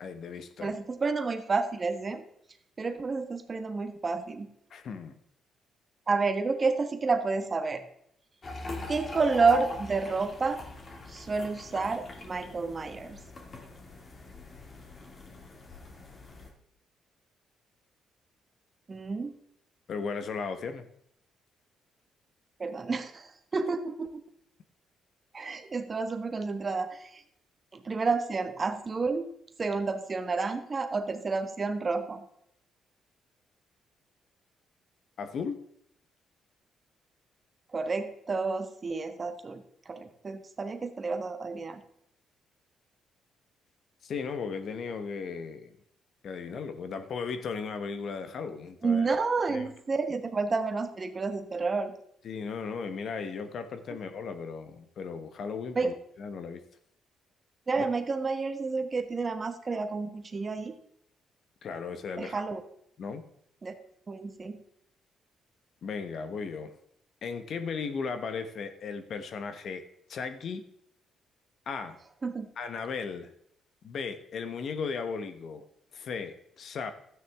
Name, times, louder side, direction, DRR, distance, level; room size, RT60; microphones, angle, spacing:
voice 1, 0.0-0.7 4.7-5.2 19.9-20.9 35.2-35.7 44.0-45.7 46.2-49.0 49.5-49.6 52.2-56.6 61.6-62.4 63.0-63.3 65.8-66.7 67.2-69.8 70.1-70.6 71.7-72.0 72.6-73.3 73.8-75.7 75.9-76.9, left 5 dB, 60° left, 9 dB, 1.1 m, -36 dB
voice 2, 0.6-2.2 2.8-4.5 6.1-7.8 8.9-10.6 11.1-13.2 18.9-19.4 22.6-24.2 25.3-27.2 27.7-29.3 29.6-32.2 37.7-41.8 48.8-51.9 55.7-55.9 57.7-60.7 62.2-62.6 63.6-63.7 64.1-64.6 72.2-72.5, right 4 dB, 35° right, 8 dB, 1.2 m, -30 dB
sound 1, 8.4-16.5, left 2 dB, 40° left, 2.2 m, -42 dB
12.5 x 9.4 x 3.5 m, 0.71 s
cardioid pair, 90°, 0 cm